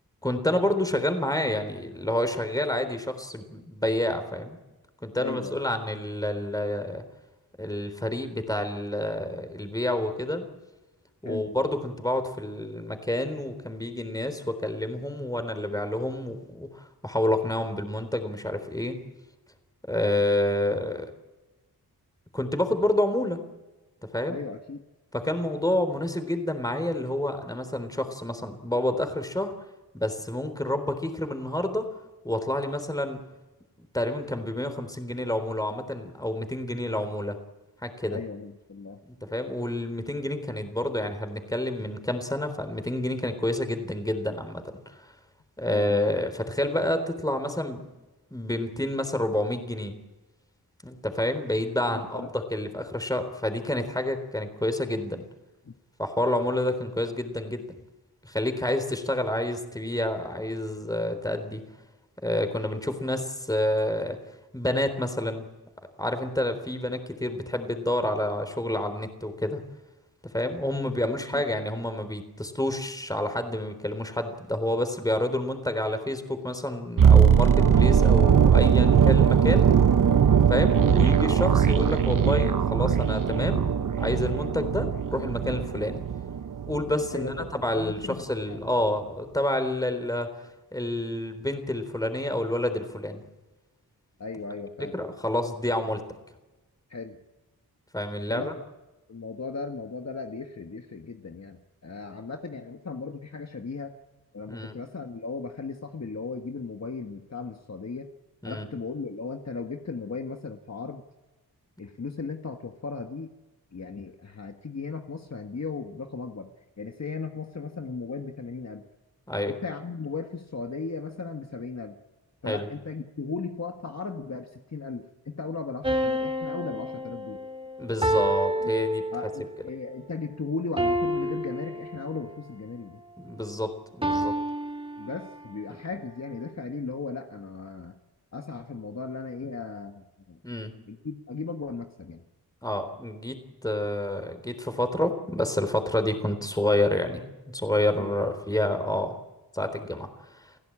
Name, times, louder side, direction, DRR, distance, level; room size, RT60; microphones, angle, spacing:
voice 1, 0.2-4.6 5.0-7.0 7.6-10.5 11.2-19.0 19.9-21.1 22.3-23.4 24.0-24.4 25.1-29.5 29.9-31.9 32.2-33.2 33.8-37.4 37.8-38.2 39.2-44.6 45.6-47.8 48.3-50.0 50.8-55.2 56.0-57.6 58.2-61.6 62.2-64.2 64.5-65.4 66.0-69.6 70.3-79.7 80.4-83.7 84.0-86.0 86.7-90.3 90.7-93.2 94.9-96.0 97.9-98.5 104.5-104.7 108.4-108.7 119.3-119.5 122.4-122.7 127.8-129.0 133.2-134.3 135.7-135.8 140.4-140.7 142.6-149.1 149.5-150.1, left 1 dB, 10° left, 8 dB, 3.7 m, -28 dB
voice 2, 5.2-5.6 11.2-11.5 24.3-24.8 38.1-39.0 45.7-46.1 51.8-52.3 55.6-55.7 71.0-71.4 87.1-87.5 87.7-88.6 94.2-94.9 96.9-97.2 98.3-98.6 99.1-103.9 104.3-108.1 108.4-111.0 111.8-113.3 113.7-116.5 116.8-118.8 119.5-121.9 122.4-127.4 128.6-128.7 129.1-133.0 135.0-137.9 138.3-140.4 140.9-142.2 147.9-148.1, left 4 dB, 45° left, 4 dB, 1.6 m, -36 dB
sound 1, 77.0-87.0 87.2-87.5, right 7 dB, 55° right, 0.8 m, -20 dB
sound 2, 125.8-129.6 130.8-132.3 134.0-135.6, equal, 15° right, 2.9 m, -29 dB
29.5 x 16.5 x 8.8 m, 1.1 s
wide cardioid pair, 90°, 38 cm